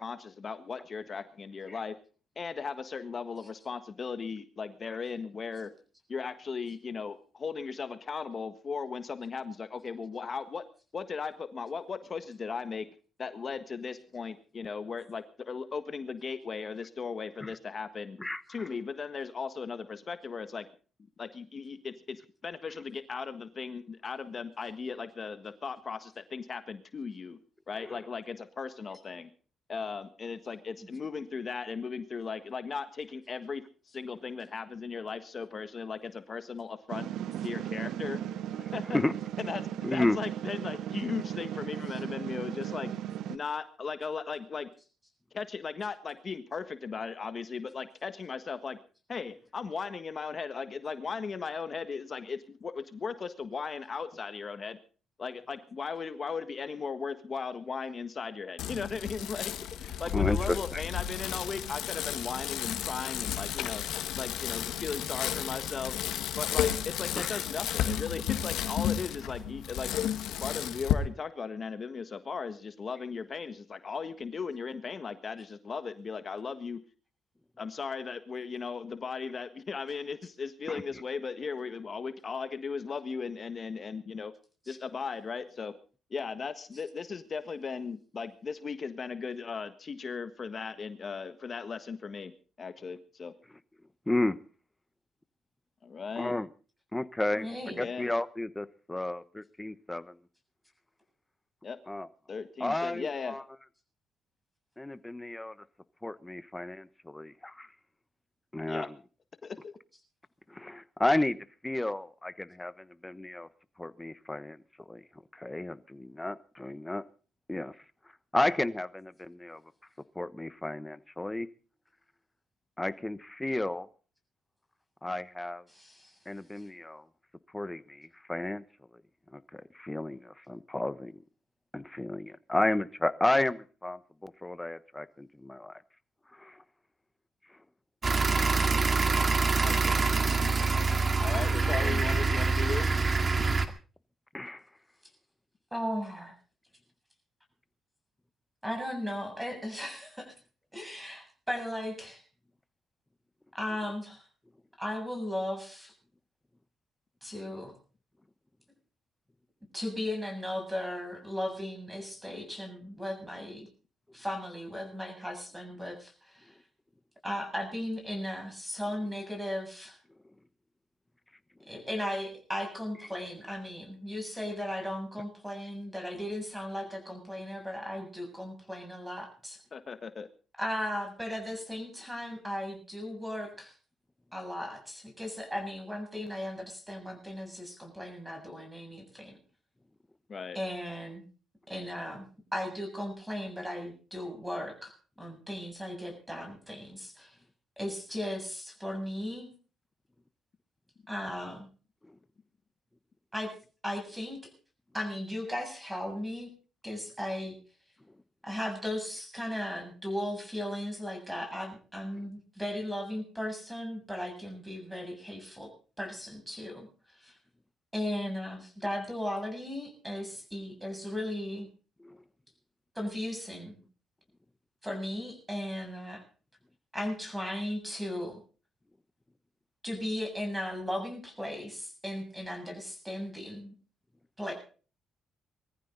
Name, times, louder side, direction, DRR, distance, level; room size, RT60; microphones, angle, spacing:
voice 1, 0.0-1.9 2.3-5.7 6.1-10.6 10.9-12.9 13.2-18.2 18.5-20.7 21.2-27.4 27.7-29.3 29.7-37.1 37.4-38.2 38.7-39.0 39.4-39.6 39.9-42.9 43.3-44.7 45.3-48.8 49.1-54.8 55.2-59.5 59.8-63.8 64.1-65.9 66.4-70.0 70.3-76.8 77.6-84.3 84.7-85.7 86.1-92.3 92.6-93.3 95.8-96.3 97.8-98.1 101.6-101.8 102.3-103.3 108.7-108.9 109.4-109.7 139.6-140.0 141.2-142.9 179.7-180.3 190.3-190.6, left 5 dB, 40° left, 10 dB, 1.5 m, -37 dB
sound 1, 36.9-43.4, right 10 dB, 80° right, 0.9 m, -36 dB
voice 2, 39.8-40.2 60.1-60.8 67.2-67.4 80.7-80.8 94.1-94.4 96.2-96.5 96.9-97.5 97.8-100.2 101.9-102.1 102.6-103.4 104.8-105.5 106.0-107.7 108.5-109.0 110.5-111.4 111.6-113.5 113.8-114.6 114.9-115.0 115.3-117.0 117.5-117.7 118.3-119.6 120.1-121.5 122.8-123.9 125.0-125.6 126.3-127.0 127.5-128.6 129.3-131.2 131.7-135.8 136.4-136.6 144.3-144.6 222.0-222.2, left 2 dB, 10° left, 15 dB, 1.0 m, -32 dB
Bicycle, 58.6-70.9, left 10 dB, 85° left, 1.7 m, -33 dB
voice 3, 97.3-97.8 125.7-126.2 141.6-142.0 145.7-146.3 148.6-150.3 150.7-152.2 153.5-154.2 154.8-155.9 157.2-157.7 159.7-163.7 164.1-166.5 167.2-170.0 171.7-179.6 180.6-183.7 184.3-189.3 190.5-191.3 191.7-197.4 197.8-199.5 201.1-201.7 203.3-203.5 203.8-204.5 204.9-206.5 206.8-207.6 208.4-216.9 217.1-217.4 217.9-221.7 222.9-223.7 224.8-226.2 226.9-228.4 229.8-233.7 234.4-234.5, left 1 dB, 5° right, 4 dB, 7.5 m, -36 dB
sound 2, 138.0-143.7, right 4 dB, 35° right, 2.1 m, -25 dB
21.5 x 14.5 x 4.0 m, 0.38 s
cardioid pair, 90°, 0 cm